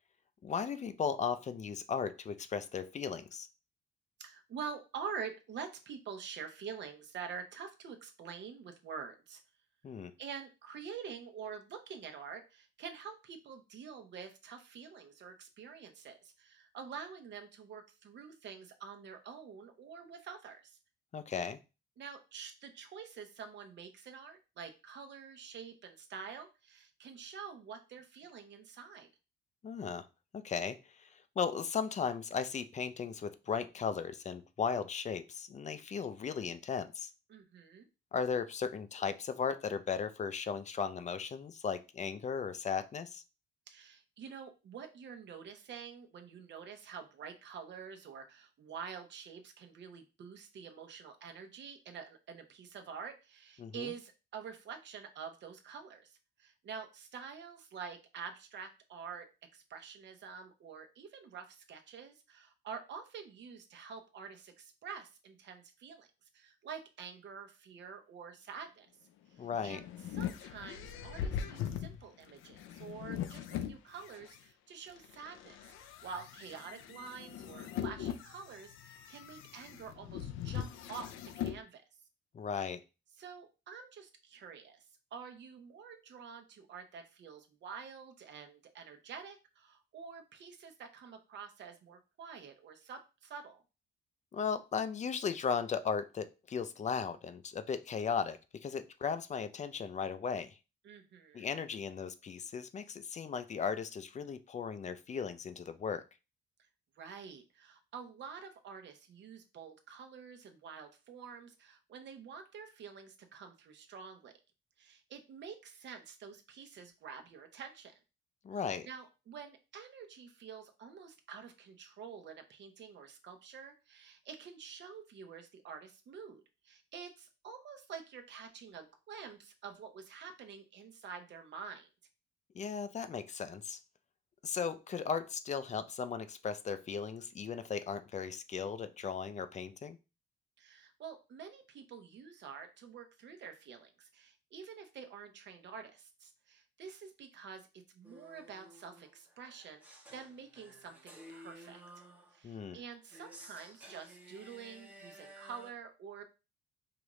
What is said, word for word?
Why do people often use art to express their feelings? Well, art lets people share feelings that are tough to explain with words. Hmm, And creating or looking at art can help people deal with tough feelings or experiences, allowing them to work through things on their own or with others. okay. Now, ch- the choices someone makes in art, like color, shape, and style, can show what they're feeling inside. Ah, okay. Well, sometimes I see paintings with bright colors and wild shapes, and they feel really intense. Mhm. Are there certain types of art that are better for showing strong emotions, like anger or sadness? You know, what you're noticing when you notice how bright colors or wild shapes can really boost the emotional energy in a, in a piece of art Mm-hmm. is a reflection of those colors. Now, styles like abstract art, expressionism, or even rough sketches are often used to help artists express intense feelings like anger, fear, or sadness. And Right. sometimes artists use simple images or just a few colors to show sadness, while chaotic lines or flashy colors can make anger almost jump off the canvas. Right. So I'm just curious, are you more drawn to art that feels wild and energetic, or pieces that come across as more quiet or sub- subtle? Well, I'm usually drawn to art that feels loud and a bit chaotic because it grabs my attention right away. The Hmm. energy in those pieces makes it seem like the artist is really pouring their feelings into the work. Right. A lot of artists use bold colors and wild forms when they want their feelings to come through strongly. It makes sense those pieces grab your attention. Right. Now, when energy feels almost out of control in a painting or sculpture, it can show viewers the artist's mood. It's almost like you're catching a glimpse of what was happening inside their mind. Yeah, that makes sense. So, could art still help someone express their feelings even if they aren't very skilled at drawing or painting? Well, many people use art to work through their feelings, even if they aren't trained artists. This is because it's more about self expression than making something perfect. Hmm, And sometimes just doodling, using color, or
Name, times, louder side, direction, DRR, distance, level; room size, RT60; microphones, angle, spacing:
voice 1, 0.4-3.5 9.8-10.1 21.1-21.6 29.6-30.1 30.3-31.1 31.4-37.1 38.1-43.2 53.6-53.9 69.4-69.8 82.3-82.8 94.3-100.5 101.3-106.0 118.4-118.9 132.5-133.8 134.4-140.0 152.4-152.8, left 6 dB, 35° left, 11 dB, 0.5 m, -36 dB
voice 2, 4.2-9.4 10.2-20.8 22.0-29.1 37.3-37.9 43.7-59.3 59.5-66.1 66.3-68.9 69.3-81.8 83.2-84.8 85.1-93.6 100.8-101.5 107.0-114.3 114.8-117.9 118.5-131.9 140.6-151.8 152.3-156.2, right 6 dB, 65° right, 6 dB, 0.9 m, -48 dB
sound 1, 69.3-74.4 75.0-81.6, left 9 dB, 90° left, 0.5 m, -41 dB
sound 2, 148.0-155.7, right 1 dB, 5° right, 0.8 m, -55 dB
4.8 x 2.5 x 3.1 m, 0.29 s
cardioid pair, 90°, 20 cm